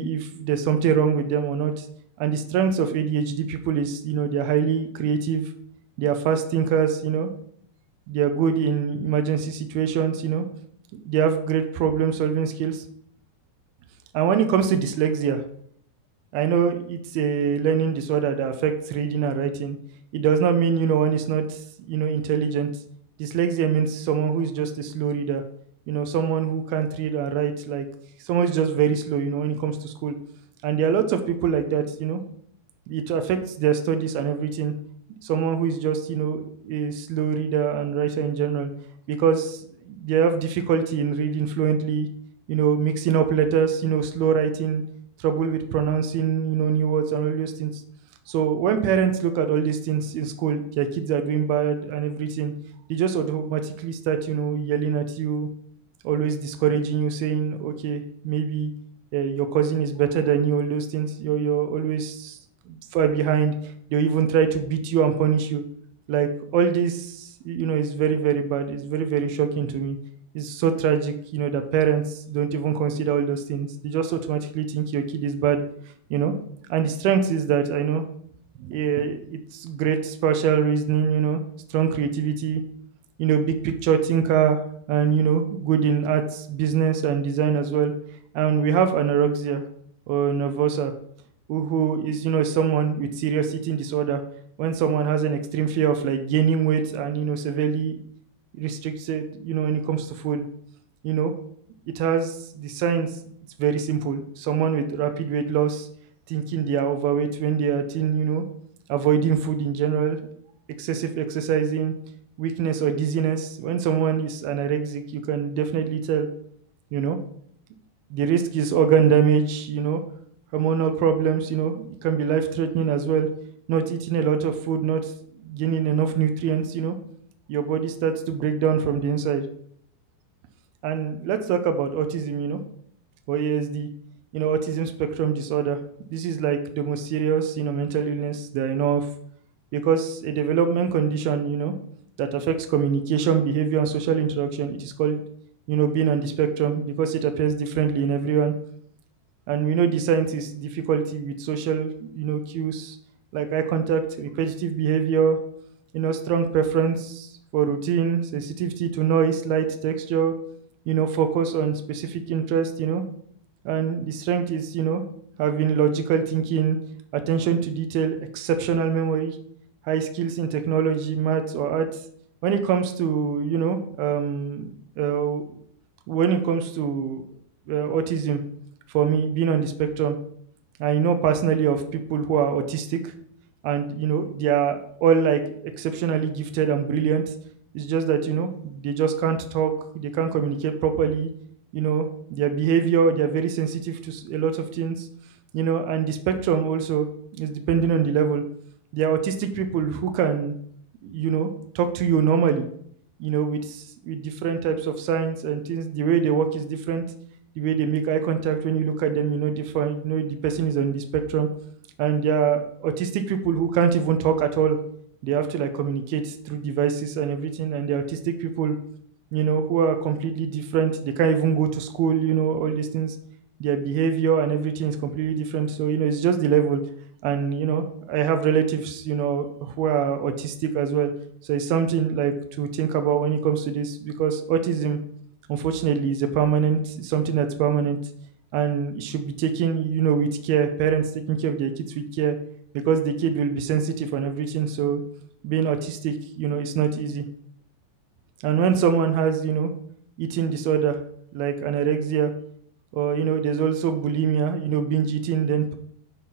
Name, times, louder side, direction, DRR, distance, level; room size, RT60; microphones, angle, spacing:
voice 1, 0.0-1.9 2.2-5.5 6.0-7.3 8.1-10.5 10.9-12.9 14.1-15.4 16.3-19.8 20.1-21.6 21.9-22.7 23.2-25.4 25.9-27.9 28.3-30.2 30.6-32.2 32.9-34.7 35.2-38.7 39.1-39.6 39.9-42.1 42.5-44.8 45.2-47.7 48.3-52.5 52.9-55.5 56.0-58.7 59.1-62.4 62.7-65.6 66.1-70.0 70.4-75.6 76.1-76.3 76.7-78.0 78.6-81.4 81.7-82.6 83.2-84.6 84.9-87.9 88.3-89.6 90.1-90.9 91.5-94.2 94.6-98.0 98.5-100.5 101.0-101.3 102.0-103.1 103.6-105.9 106.3-108.4 108.9-110.2 110.8-111.9 112.4-116.3 116.9-117.2 118.1-120.0 120.5-123.3 123.7-125.1 125.4-127.0 127.5-129.4 130.8-132.6 133.3-133.9 134.3-135.8 136.1-139.1 139.7-141.7 142.2-145.2 145.7-148.5 149.5-153.0 153.3-155.4 155.9-160.3 160.9-163.0 163.7-165.0 165.4-166.8 167.1-169.4 169.9-171.9 172.4-174.7 175.0-175.4 176.1-177.2 177.7-178.4 178.9-180.2 180.8-183.1 183.6-187.2 187.7-191.3 191.7-195.1 195.5-197.1 197.3-198.4 198.9-200.6 201.0-202.7 203.2-207.0 207.6-211.5 212.0-214.8 215.2-218.8 219.3-223.2 223.6-226.8 227.2-231.1 231.4-235.0 235.5-238.0 238.5-242.4 242.9-245.0 245.4-247.3 248.4-249.7 250.2-251.0 251.3-252.3 252.9-255.7, right 7 dB, 80° right, 7 dB, 2.4 m, -24 dB
8.7 x 5.6 x 4.2 m, 0.65 s
omnidirectional pair, 4.9 m